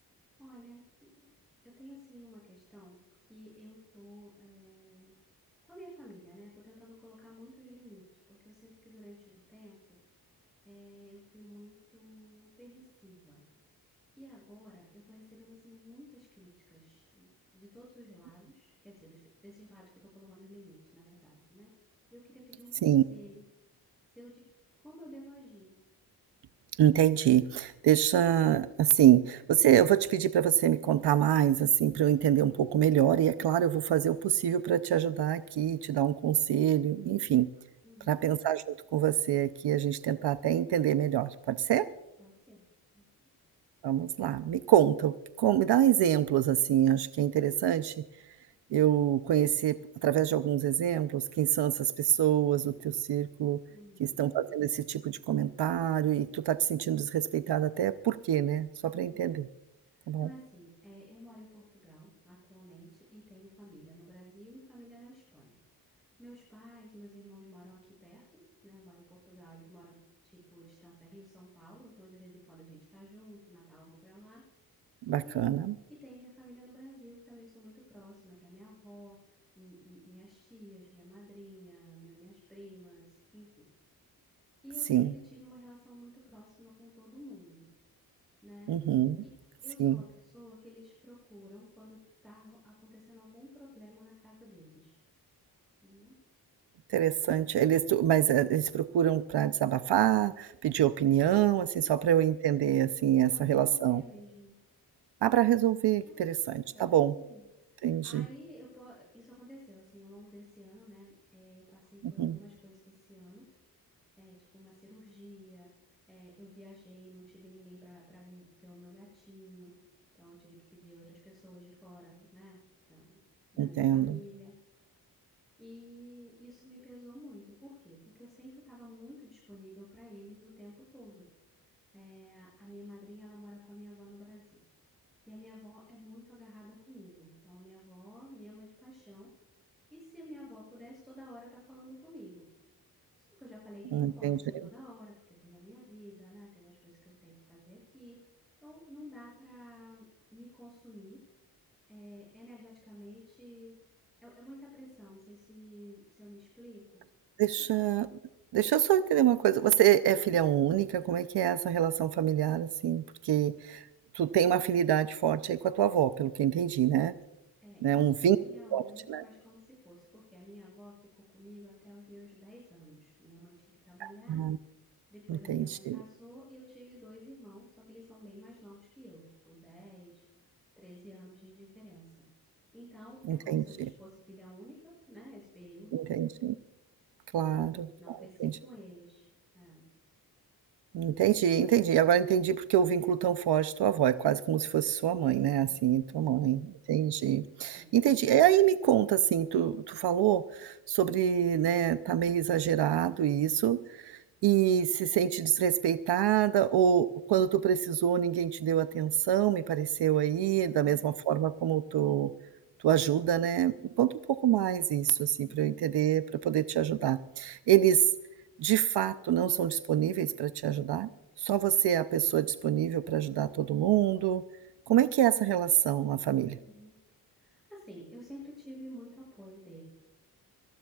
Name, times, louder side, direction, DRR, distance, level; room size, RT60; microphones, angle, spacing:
voice 1, 0.4-1.4 1.6-3.0 3.3-5.1 5.7-10.0 10.6-13.4 14.2-21.7 22.1-23.4 24.1-24.4 24.8-25.7 37.8-38.2 42.2-42.6 42.9-43.1 53.7-54.2 59.9-65.6 66.2-70.0 70.2-74.4 75.2-75.3 76.0-79.2 79.5-83.7 84.6-87.7 88.4-88.7 89.6-95.0 95.8-96.1 101.8-102.3 103.2-104.6 106.0-106.4 106.7-107.4 107.7-113.4 114.2-115.7 116.1-119.7 120.1-122.6 122.9-123.2 123.5-124.5 125.6-131.3 131.9-134.4 135.3-139.3 139.9-142.5 143.3-148.2 148.6-151.2 151.9-153.7 154.2-156.8 167.6-174.4 175.1-180.2 180.8-182.2 182.7-186.0 187.3-189.3 189.5-189.8 195.6-196.6 197.8-198.0 210.6-211.1 215.4-215.8 226.6-226.9 227.3-229.8, equal, ahead, -6 dB, 6.8 m, -52 dB
voice 2, 26.8-37.5 38.1-41.9 43.8-47.9 48.7-53.6 54.0-59.5 60.1-60.3 75.0-75.7 84.9-85.1 88.7-89.2 89.8-90.0 96.9-104.0 105.2-107.1 107.8-108.3 112.0-112.4 123.6-124.2 143.9-144.7 157.4-158.1 158.5-163.9 164.1-167.1 167.8-168.4 168.7-169.2 174.0-174.6 175.3-176.0 183.3-183.9 185.9-186.6 187.3-188.6 190.9-212.3 212.8-218.1 218.6-221.1 221.4-224.4 224.9-226.6, right 11 dB, 85° right, 11 dB, 0.6 m, -26 dB
25.0 x 15.0 x 2.3 m, 0.92 s
wide cardioid pair, 140°, 39 cm